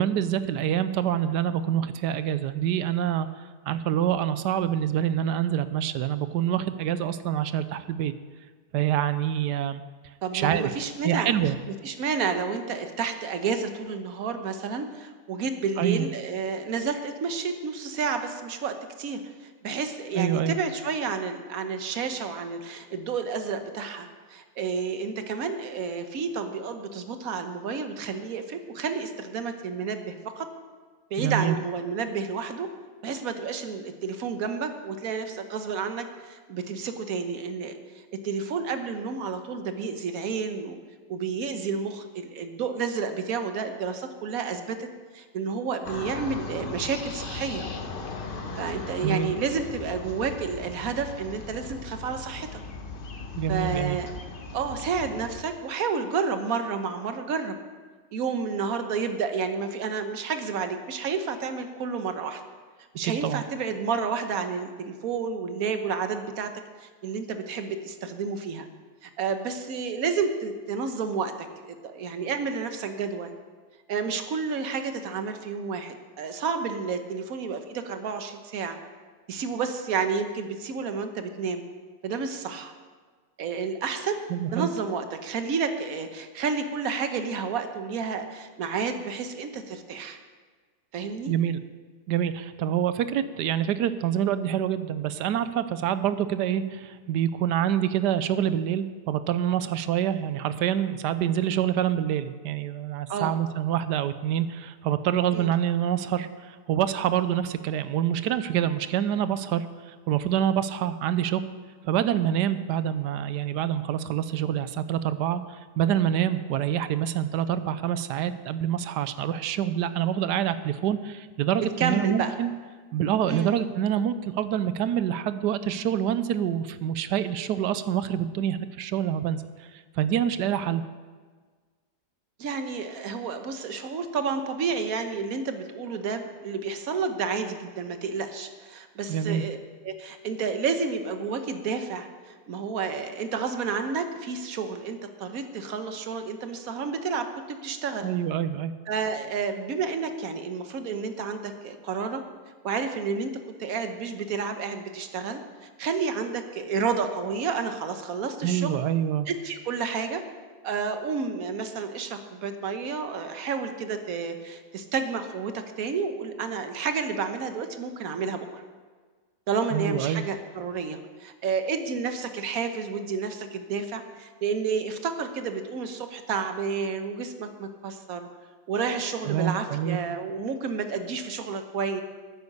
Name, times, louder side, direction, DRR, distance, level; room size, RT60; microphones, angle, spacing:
voice 1, 0.0-8.1 8.7-9.8 10.3-10.7 11.0-11.6 15.8-16.1 20.1-20.5 31.2-31.6 49.0-49.3 53.4-54.0 63.0-63.4 84.3-84.7 91.3-91.6 92.1-111.4 111.8-122.5 122.9-130.8 139.1-139.4 148.0-148.7 158.4-159.3 169.7-170.3 179.3-180.0, right 10 dB, 85° right, 13 dB, 1.2 m, -26 dB
voice 2, 10.2-11.3 11.8-30.5 31.1-32.7 33.0-40.8 41.1-44.9 45.1-47.7 48.6-52.6 53.5-54.1 54.5-57.6 58.1-62.4 62.9-66.5 66.8-68.7 69.0-73.3 73.9-78.8 79.3-81.6 82.0-82.7 83.4-84.2 84.5-90.2 90.9-91.3 103.1-103.3 105.3-105.5 121.6-122.3 123.3-123.6 132.4-139.6 139.8-148.1 148.9-152.2 152.6-153.3 153.6-158.8 159.3-160.2 160.6-168.6 169.5-178.3 178.7-182.0, right 5 dB, 60° right, 8 dB, 1.3 m, -30 dB
sound 1, 45.8-55.4, left 3 dB, 40° left, 1.0 m, -38 dB
9.6 x 9.5 x 6.6 m, 1.5 s
omnidirectional pair, 1.8 m